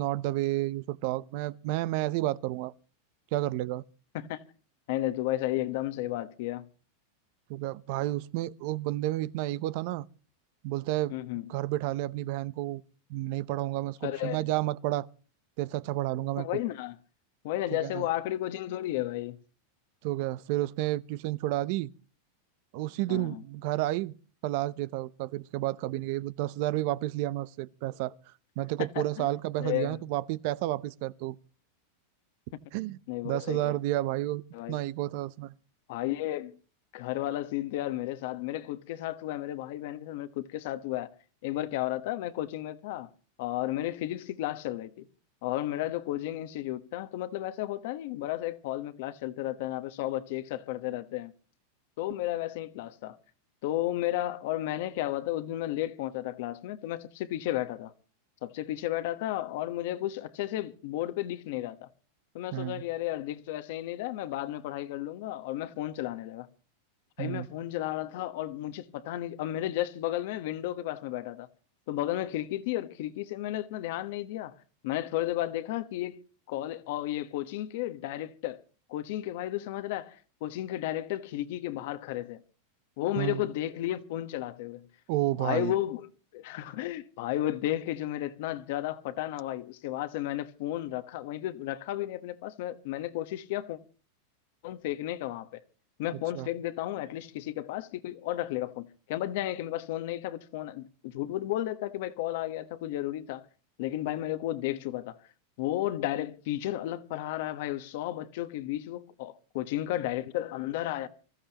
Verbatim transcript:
Not the way you should talk. मैं मैं मैं ऐसे ही बात करूंगा, क्या कर लेगा। नहीं नहीं, तू भाई सही, एकदम सही बात किया। क्योंकि भाई उसमें वो बंदे में भी इतना ईगो था ना, बोलता है हम्म हम्म। घर बैठा ले अपनी बहन को, नहीं पढ़ाऊंगा मैं उसको अरे ट्यूशन, मैं जा मत पढ़ा, तेरे से अच्छा पढ़ा लूंगा मैं वही खुद। ना, वही ना, ठीक है जैसे ना। वो आखिरी कोचिंग थोड़ी है भाई। तो क्या, फिर उसने ट्यूशन छुड़ा दी उसी दिन, हाँ। घर आई, का लास्ट डे था उसका, फिर उसके बाद कभी नहीं गई। वो दस हजार भी वापस लिया मैं उससे पैसा, मैं तेरे को पूरा साल का पैसा दिया ना, तो वापिस पैसा वापस कर तू। नहीं बहुत दस सही है हजार दिया भाई, वो भाई। इतना ईगो था उसमें। भाई ये घर वाला सीन तो यार मेरे साथ, मेरे खुद के साथ हुआ है, मेरे भाई बहन के साथ, मेरे खुद के साथ हुआ है। एक बार क्या हो रहा था, मैं कोचिंग में था और मेरी फिजिक्स की क्लास चल रही थी। और मेरा जो कोचिंग इंस्टीट्यूट था, तो मतलब ऐसा होता नहीं, बड़ा सा एक हॉल में क्लास चलते रहता है, यहाँ पे सौ बच्चे एक साथ पढ़ते रहते हैं। तो मेरा वैसे ही क्लास था। तो मेरा और मैंने क्या हुआ था, उस दिन मैं लेट पहुंचा था क्लास में, तो मैं सबसे पीछे बैठा था। सबसे पीछे बैठा था और मुझे कुछ अच्छे से बोर्ड पे दिख नहीं रहा था। तो मैं सोचा हम्म। कि अरे यार, दिख तो ऐसे ही नहीं रहा है, मैं बाद में पढ़ाई कर लूंगा, और मैं फोन चलाने लगा। भाई मैं हम्म। फोन चला रहा था और मुझे पता नहीं, अब मेरे जस्ट बगल में विंडो के पास में बैठा था, तो बगल में खिड़की थी, और खिड़की से मैंने उतना ध्यान नहीं दिया। मैंने थोड़ी देर बाद देखा कि एक कॉलेज और ये कोचिंग के डायरेक्टर, कोचिंग के, भाई तू समझ रहा है, कोचिंग के डायरेक्टर खिड़की के बाहर खड़े थे। वो मेरे को हम्म। देख लिए फोन चलाते हुए। ओ भाई भाई। वो भाई वो देख के जो मेरे इतना ज्यादा फटा ना भाई, उसके बाद से मैंने फोन रखा, वहीं पे रखा भी नहीं अपने पास। मैं मैंने कोशिश किया फोन फोन फेंकने का वहां पे। मैं फोन अच्छा। फेंक देता हूँ एटलीस्ट किसी के पास, कि कोई और रख लेगा फोन, क्या बच जाएंगे कि मेरे पास फोन नहीं था, कुछ फोन झूठ वूठ बोल देता कि भाई कॉल आ गया था, कुछ जरूरी था। लेकिन भाई मेरे को वो देख चुका था। वो डायरेक्ट टीचर अलग पढ़ा रहा है भाई, उस सौ बच्चों के बीच वो कोचिंग का डायरेक्टर अंदर आया।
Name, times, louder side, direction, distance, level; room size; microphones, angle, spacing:
voice 1, 0.0-2.7 3.3-3.8 7.5-10.0 10.6-11.1 11.5-12.8 13.1-15.1 15.6-16.5 17.8-18.0 20.0-21.9 22.7-24.1 24.4-28.1 28.6-31.4 32.7-33.0 33.2-34.4 34.7-35.5 62.5-62.8 67.2-67.5 83.1-83.4 85.1-85.7 96.1-96.5, right 16 dB, 50° right, 0.6 m, -31 dB
voice 2, 4.9-6.7 11.1-11.4 14.0-14.4 16.4-17.0 17.4-19.4 23.1-23.4 28.8-29.3 29.6-30.0 33.1-33.8 34.5-34.8 35.9-36.6 36.9-41.1 41.4-43.1 43.4-45.1 45.4-51.3 52.0-53.2 53.6-57.9 58.4-61.9 62.3-66.5 67.2-71.5 71.9-78.6 78.9-82.4 83.0-84.8 85.4-93.8 94.6-95.6 96.0-103.5 103.8-105.2 105.6-111.1, left 14 dB, 60° left, 1.2 m, -33 dB
25.5 x 14.5 x 2.9 m
supercardioid pair, 150°, 0 cm